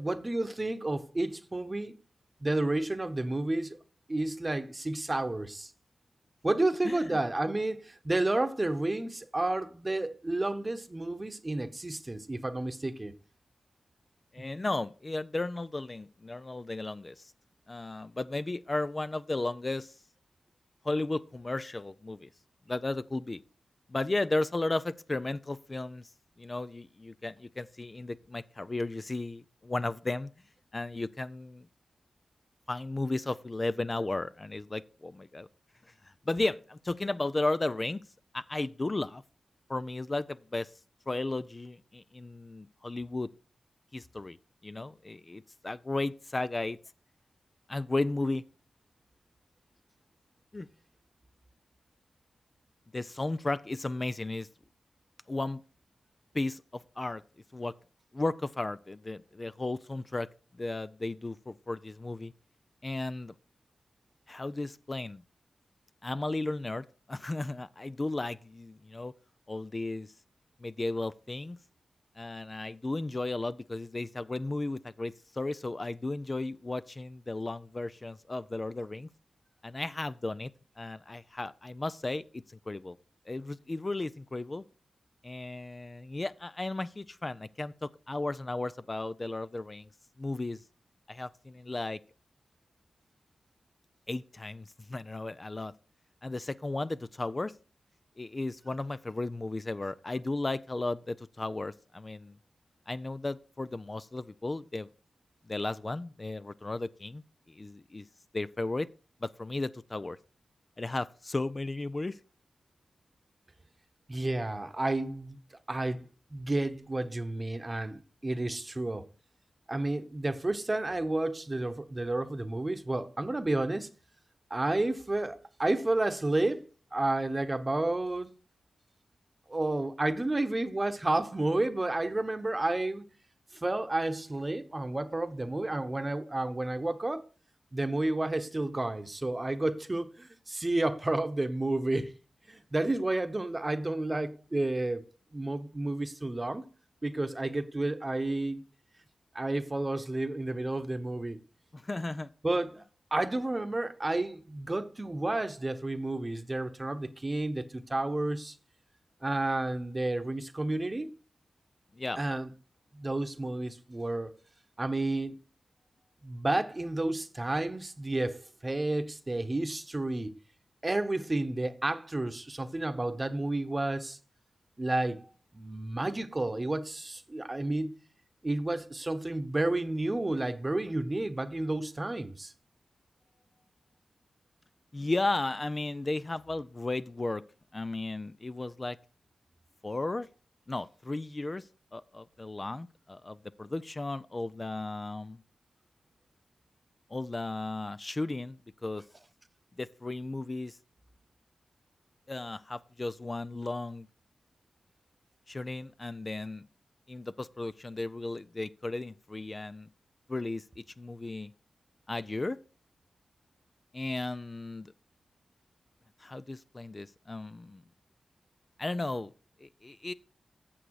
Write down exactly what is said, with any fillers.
What do you think of each movie? The duration of the movies is like six hours. What do you think of that? I mean, The Lord of the Rings are the longest movies in existence, if I'm not mistaken. And no, yeah, they're not the link. They're not the longest. Uh, but maybe are one of the longest Hollywood commercial movies. That that could be. But yeah, there's a lot of experimental films. You know, you, you can you can see in the my career. You see one of them, and you can find movies of eleven hour, and it's like, oh my god. But yeah, I'm talking about the Lord of the Rings. I, I do love. For me, it's like the best trilogy in, in Hollywood history. You know, I- it's a great saga. It's a great movie. The soundtrack is amazing. It's one piece of art. It's work work of art. The the the whole soundtrack that they do for for this movie, and how to explain. I'm a little nerd. I do like you you know all these medieval things, and I do enjoy a lot because it's, it's a great movie with a great story. So I do enjoy watching the long versions of the Lord of the Rings, and I have done it, and I have I must say it's incredible. It, re- it really is incredible, and yeah, I, I am a huge fan. I can talk hours and hours about the Lord of the Rings movies. I have seen it like eight times. I don't know, a lot. And the second one, The Two Towers, i- is one of my favorite movies ever. I do like a lot The Two Towers. I mean, I know that for the most of the people, the the last one, The Return of the King, is is their favorite. But for me, The Two Towers. And I have so many memories. Yeah, I I get what you mean, and it is true. I mean, the first time I watched the Lord- the Lord of the movies, well, I'm gonna be honest. I fe- I fell asleep. I like about oh I don't know if it was half movie, but I remember I fell asleep on one part of the movie, and when I and when I woke up, the movie was still going. So I got to see a part of the movie. That is why I don't I don't like the mo- movies too long, because I get to it I I fall asleep in the middle of the movie. But I do remember I got to watch the three movies: The Return of the King, The Two Towers, and The Rings Community. Yeah. And those movies were, I mean, back in those times, the effects, the history, everything, the actors, something about that movie was like magical. It was, I mean, it was something very new, like very unique back in those times. Yeah, I mean they have a great work. I mean it was like four, no, three years of, of the long uh, of the production, of the um, all the shooting, because the three movies uh, have just one long shooting, and then in the post production they really they cut it in three and release each movie a year. And how to explain this? Um, I don't know. It, it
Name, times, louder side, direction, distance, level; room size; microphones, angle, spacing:
voice 1, 0.0-1.9 2.4-3.8 4.1-5.7 6.4-13.1 114.1-115.4 115.7-116.0 116.3-119.1 119.7-123.9 124.5-126.6 126.9-128.3 129.5-133.0 133.5-137.2 137.7-142.1 142.5-145.0 145.3-146.6 147.0-148.6 149.3-151.4 152.4-152.8 153.1-158.6 159.2-161.1 162.2-162.5 162.9-164.4 164.8-165.3 166.2-170.3 170.8-174.2 174.8-175.2 175.5-178.0 178.4-182.5, right 2 dB, 30° right, 1.0 m, -31 dB
voice 2, 6.8-7.2 14.3-17.3 17.7-19.9 20.8-22.3 22.7-23.4 23.9-26.1 26.4-30.3 30.7-31.7 32.7-35.5 36.3-38.0 38.3-39.2 39.7-40.7 41.1-43.3 43.9-44.4 44.6-46.8 47.7-48.4 50.5-50.7 52.9-54.5 55.3-55.6 56.3-57.2 57.5-57.7 58.1-60.3 60.5-62.3 62.8-63.3 64.3-65.2 66.0-69.1 69.5-70.1 70.6-71.6 72.2-79.1 79.6-80.5 80.8-82.2 82.7-83.0 83.3-84.6 85.2-89.9 90.2-90.6 91.1-92.0 94.1-95.7 96.2-97.5 98.2-102.4 102.9-104.9 105.5-107.2 107.5-108.1 108.3-108.9 109.2-110.2 110.8-112.2 151.7-152.3 162.0-162.2 184.9-187.4 187.7-189.0 189.8-190.3 190.7-191.6 191.9-195.4 197.1-199.0 199.8-200.8 202.3-204.1 205.5-206.6 207.1-209.9 210.3-211.5 212.1-212.6 213.9-214.9 216.2-217.8 218.8-219.3 219.6-220.1, left 2 dB, 40° left, 0.4 m, -34 dB
8.5 x 6.8 x 4.7 m
cardioid pair, 40°, 0 cm